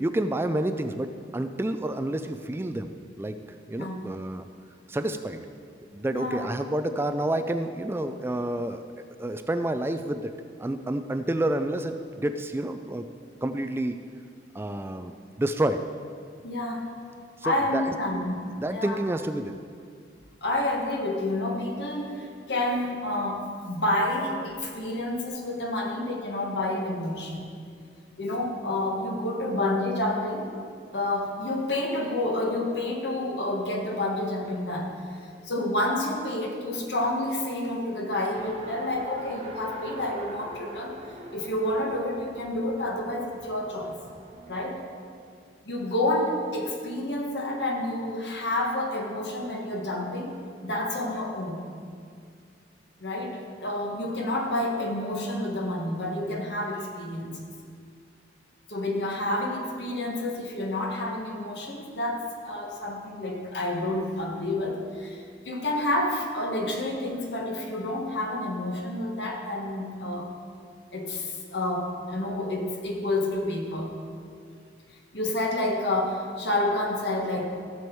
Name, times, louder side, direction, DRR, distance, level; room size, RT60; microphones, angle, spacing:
voice 1, 0.0-3.4 3.7-4.4 4.9-5.5 5.9-8.8 9.2-10.3 10.6-13.1 13.4-14.0 14.5-15.1 15.4-15.8 17.4-17.8 18.6-19.6, right 1 dB, 15° right, 8 dB, 0.3 m, -29 dB
voice 2, 6.1-6.4 16.4-16.9 17.4-19.0 20.4-27.5 28.2-30.5 30.9-34.9 35.2-41.0 41.3-43.9 44.5-44.9 45.6-51.6 53.0-57.3 58.7-70.3 70.9-73.9 75.1-77.4, left 1 dB, 65° left, 1 dB, 1.5 m, -29 dB
Race car auto racing, 38.3-44.6, right 1 dB, 35° right, 1.2 m, -43 dB
14.5 x 7.1 x 4.6 m, 2.2 s
head